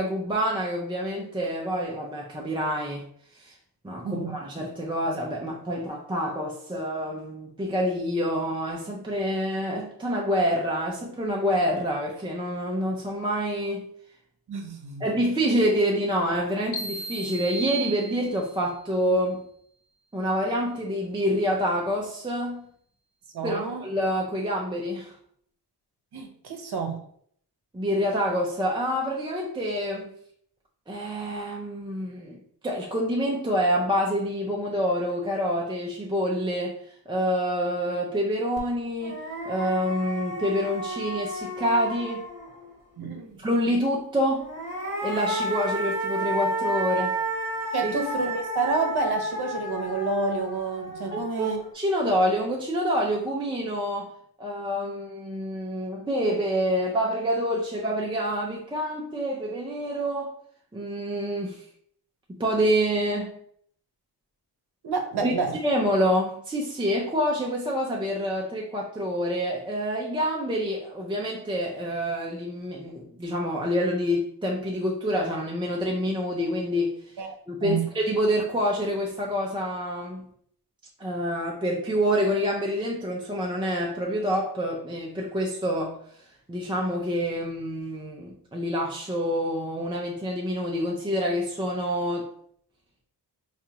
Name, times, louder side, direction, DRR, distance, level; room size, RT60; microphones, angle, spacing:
voice 1, 0.0-3.1 3.3-3.5 3.8-13.9 15.0-19.4 20.1-22.7 23.4-25.1 27.7-30.1 30.9-42.3 43.4-44.5 45.0-47.1 47.8-47.9 51.1-54.1 54.4-60.4 60.7-61.7 62.3-63.4 65.2-77.0 77.5-80.3 81.0-86.0 86.5-92.3, equal, 15° right, -3 dB, 0.3 m, -27 dB
voice 2, 14.5-15.0 23.3-23.8 26.1-27.0 43.0-43.4 47.7-51.6 64.8-65.6 77.2-77.8, right 4 dB, 65° right, 4 dB, 0.7 m, -29 dB
sound 1, 16.7-18.7, right 3 dB, 50° left, 0.5 m, -34 dB
sound 2, 38.6-38.7 39.0-42.7 44.3-51.6, right 1 dB, 35° right, 0.9 m, -31 dB
4.6 x 2.4 x 2.8 m, 0.63 s
wide cardioid pair, 170°, 42 cm